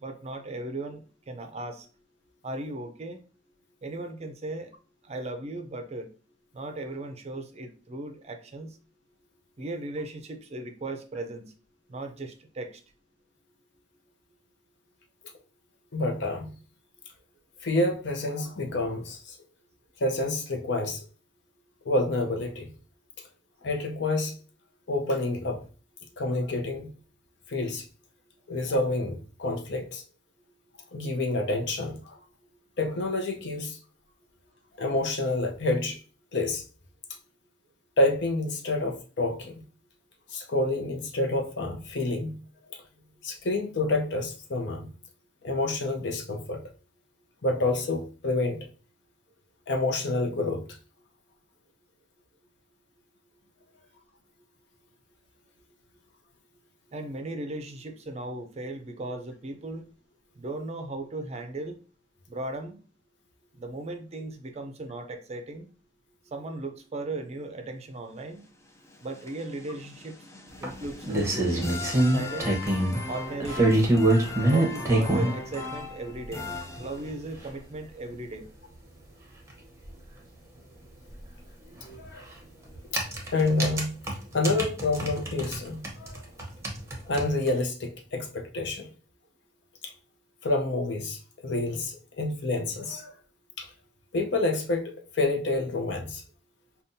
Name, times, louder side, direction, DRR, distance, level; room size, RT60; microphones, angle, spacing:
voice 1, 0.0-1.9 2.4-3.2 3.8-4.7 5.1-6.1 6.5-8.7 9.6-11.5 11.9-12.8 56.9-59.8 60.4-61.8 62.3-62.8 63.6-65.7 66.3-68.4 69.0-70.2 70.6-71.8 72.1-72.6 73.1-73.9 74.5-76.5 76.8-78.5, right 2 dB, 35° right, 7 dB, 0.5 m, -37 dB
voice 2, 15.9-16.5 17.6-19.4 20.0-21.0 21.8-22.7 23.6-24.4 24.9-25.6 26.2-26.9 27.5-27.8 28.5-30.0 30.9-32.2 32.8-33.8 34.8-36.0 36.3-36.6 38.0-39.5 40.3-42.4 42.7-42.8 43.2-44.9 45.4-46.6 47.4-48.7 49.7-50.6 82.0-82.2 82.9-83.9 84.3-86.2 87.1-88.9 89.8-89.9 90.4-93.1 93.6-93.7 94.1-96.2, left 2 dB, 70° left, 3 dB, 0.7 m, -28 dB
sound 1, 68.4-77.3, left 3 dB, 15° left, 0.5 m, -39 dB
sound 2, 70.6-73.0 73.4-75.3 76.2-76.3 76.8-76.9 77.1-77.2 77.4-77.5 79.5-79.6 79.8-79.9 81.9-82.1 82.7-85.6 85.8-87.5, right 1 dB, 15° right, 0.9 m, -25 dB
5.2 x 2.3 x 2.6 m, 0.37 s
head